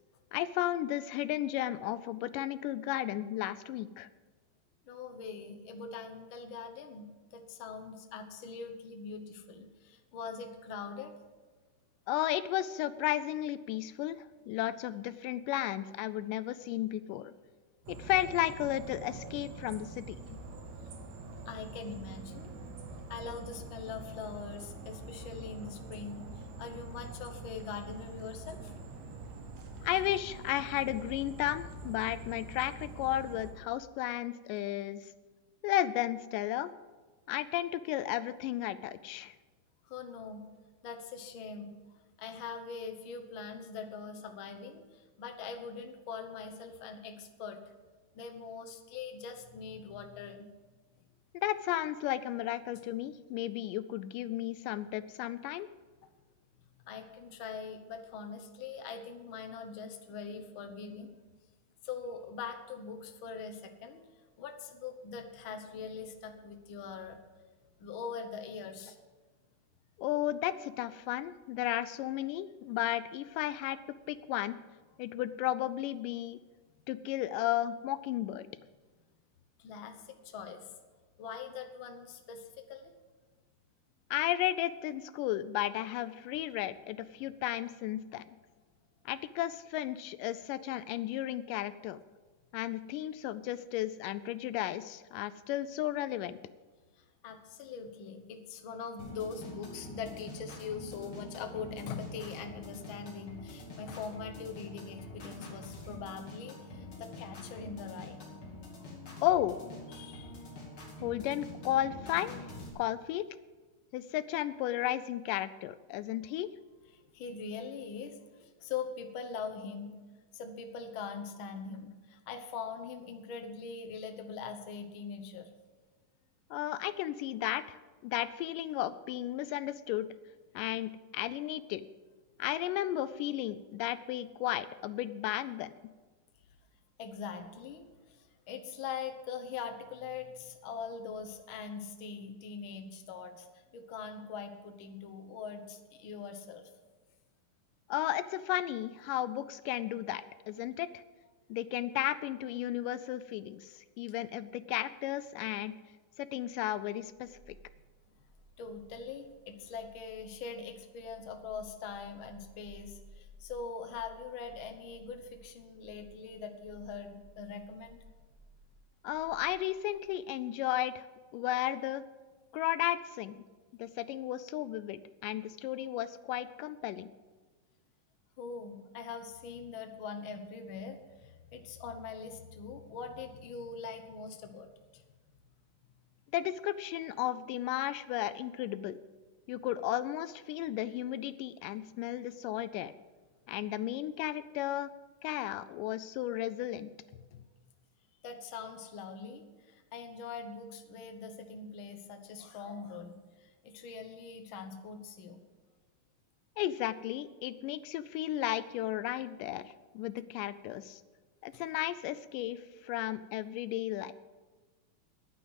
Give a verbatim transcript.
I found this hidden gem of a botanical garden last week. No way, a botanical garden? That sounds absolutely beautiful. Was it crowded? Uh, it was surprisingly peaceful, lots of different plants I would never seen before. It felt like a little escape from the city. I can imagine. I love the smell of flowers, especially in the spring. Are you much of a gardener yourself? I wish I had a green thumb, but my track record with houseplants is less than stellar. I tend to kill everything I touch. Oh no, that's a shame. I have a few plants that are surviving, but I wouldn't call myself an expert. They mostly just need watering. That sounds like a miracle to me. Maybe you could give me some tips sometime? I can try, but honestly, I think mine are just very forgiving. So, back to books for a second. What's a book that has really stuck with you or over the years? Oh, that's a tough one. There are so many, but if I had to pick one, it would probably be To Kill a Mockingbird. Classic choice. Why that one specifically? I read it in school, but I have reread it a few times since then. Atticus Finch is such an enduring character, and the themes of justice and prejudice are still so relevant. Absolutely. It's one of those books that teaches you so much about empathy and understanding. My formative reading experience was probably The Catcher in the Rye. Oh, Holden Caulfield? Caulfield is such an polarizing character, isn't he? He really is. So people love him, some people can't stand him. I found him incredibly relatable as a teenager. Uh, I can see that, that feeling of being misunderstood and alienated. I remember feeling that way quite a bit back then. Exactly. It's like uh, he articulates all those angsty teenage thoughts you can't quite put into words yourself. Uh, it's a funny how books can do that, isn't it? They can tap into universal feelings, even if the characters and settings are very specific. Totally. It's like a shared experience across time and space. So, have you read any good fiction lately that you heard recommend? Oh, I recently enjoyed Where the Crawdads Sing. The setting was so vivid and the story was quite compelling. Oh, I have seen that one everywhere. It's on my list too. What did you like most about it? The description of the marsh were incredible. You could almost feel the humidity and smell the salt air. And the main character, Kaya, was so resilient. That sounds lovely. I enjoyed books where the setting plays such a strong role. It really transports you. Exactly, it makes you feel like you're right there with the characters. It's a nice escape from everyday life.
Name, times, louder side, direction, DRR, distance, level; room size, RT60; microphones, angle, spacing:
voice 1, 0.3-4.1 12.1-14.2 14.5-17.3 17.9-20.4 29.8-35.1 35.6-36.7 37.3-39.4 51.4-55.7 70.0-73.8 74.1-74.6 75.0-76.4 76.9-78.5 84.1-88.2 89.1-92.0 92.5-96.4 109.2-109.6 111.0-113.3 113.9-116.5 126.5-127.8 128.0-130.1 130.6-131.8 132.4-135.7 147.9-150.9 151.5-153.7 154.0-155.7 156.2-157.6 169.0-171.1 171.3-172.0 172.5-173.4 173.8-177.1 186.3-189.0 189.5-192.9 193.5-194.9 195.2-196.9 206.6-211.0 211.4-214.1, left 14 dB, 85° left, 15 dB, 2.1 m, -34 dB
voice 2, 4.9-11.1 21.4-22.5 23.1-28.7 39.8-40.5 40.8-41.8 42.2-47.6 48.1-50.5 56.9-61.1 61.8-64.0 64.4-67.2 67.8-69.0 79.6-80.7 81.2-82.9 96.9-108.2 109.1-109.2 109.9-110.4 116.9-119.9 120.3-125.5 137.0-146.6 158.6-168.0 178.4-185.0 197.1-197.4 198.2-205.4 211.5-211.6, left 5 dB, 65° left, 5 dB, 1.2 m, -42 dB
sound 1, 17.9-33.5, right 2 dB, 65° right, 2.4 m, -45 dB
sound 2, 99.0-112.7, left 2 dB, 40° left, 3.1 m, -46 dB
sound 3, 156.7-170.1, equal, 35° right, 3.8 m, -59 dB
10.0 x 10.0 x 7.8 m, 1.3 s
omnidirectional pair, 3.8 m